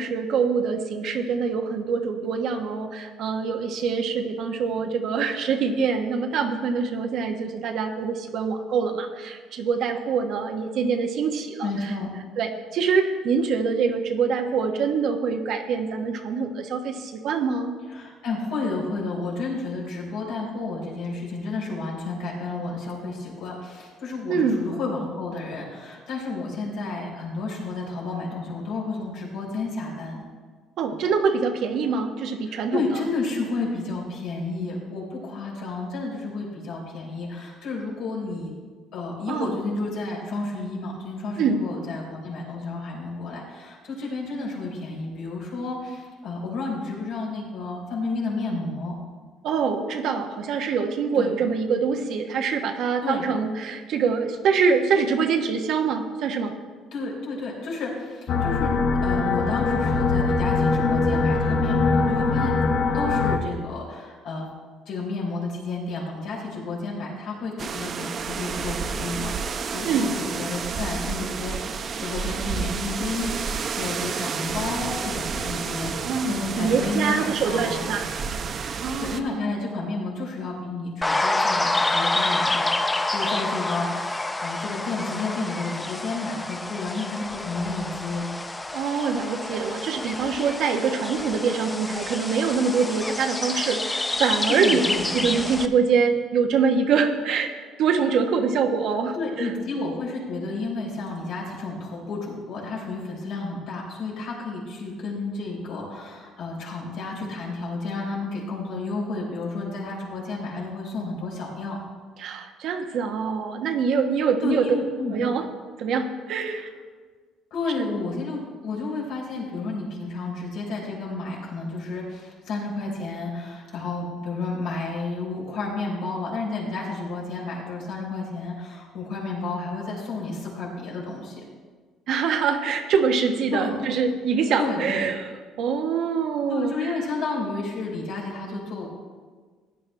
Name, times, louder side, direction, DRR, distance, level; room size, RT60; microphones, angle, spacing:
voice 1, 0.0-11.9 12.4-17.7 24.3-24.6 30.8-33.0 39.3-39.6 41.4-41.6 49.4-56.5 69.8-70.1 76.0-78.1 78.8-79.4 88.7-94.8 95.1-97.5 97.8-99.5 112.2-114.7 115.1-115.5 115.8-116.7 117.8-117.9 132.1-135.3 135.6-137.0, right 5 dB, 65° right, 5 dB, 1.2 m, -24 dB
voice 2, 11.6-12.1 17.9-30.2 32.5-38.6 38.9-48.9 51.1-51.3 53.0-53.2 56.9-58.7 59.0-62.6 62.9-64.5 64.9-77.9 79.0-82.7 83.1-88.2 94.5-95.4 99.1-111.8 114.4-115.2 116.5-116.6 117.5-131.4 133.5-133.8 134.6-135.1 136.5-138.9, left 3 dB, 75° left, -3 dB, 4.1 m, -31 dB
sound 1, 58.3-63.4, left 4 dB, 55° left, 0.8 m, -22 dB
sound 2, 67.6-79.2, right 5 dB, 45° right, 0.7 m, -30 dB
sound 3, 81.0-95.7, left 2 dB, 15° left, 0.6 m, -28 dB
15.5 x 10.0 x 3.4 m, 1.5 s
cardioid pair, 105°, 0 cm